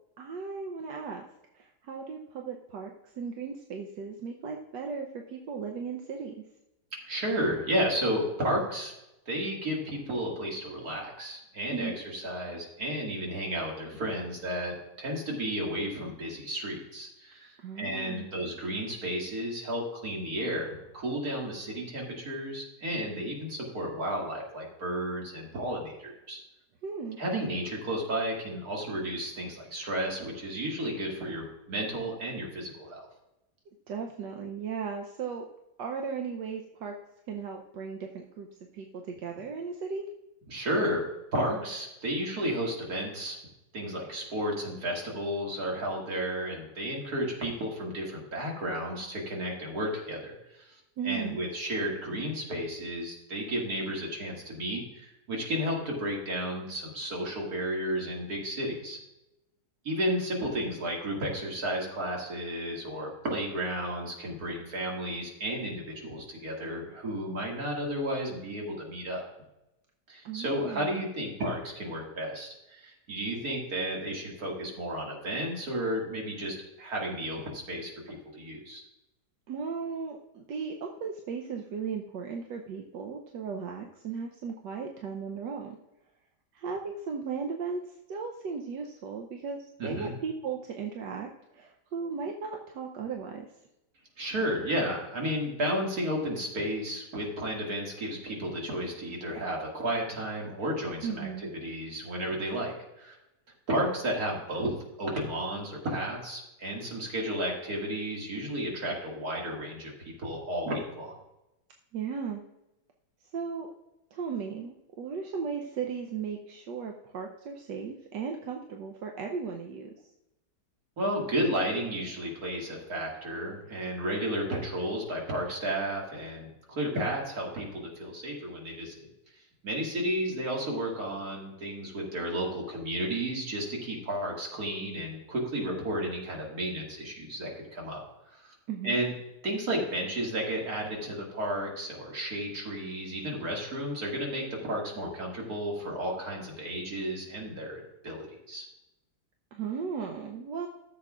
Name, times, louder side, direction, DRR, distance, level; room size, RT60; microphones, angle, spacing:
voice 1, 0.2-1.2 1.5-2.9 3.2-6.3 11.7-12.0 17.6-18.3 26.8-27.2 33.9-35.4 35.8-36.9 37.3-38.5 38.7-40.1 51.0-51.4 70.2-71.0 79.5-85.8 86.5-87.8 88.1-91.3 91.5-93.4 101.0-101.5 111.9-112.4 113.3-113.7 114.1-119.9 138.7-139.0 149.5-150.7, right 6 dB, 80° right, 2 dB, 1.4 m, -36 dB
voice 2, 7.1-8.9 9.3-26.4 27.2-33.1 40.5-43.4 43.7-59.0 59.8-69.2 70.1-78.8 89.8-90.1 94.2-103.2 103.7-111.2 121.0-129.1 129.6-138.0 138.3-138.5 138.8-139.1 139.4-148.7, equal, 60° right, -1 dB, 2.5 m, -33 dB
14.0 x 7.4 x 2.4 m, 0.93 s
omnidirectional pair, 1.9 m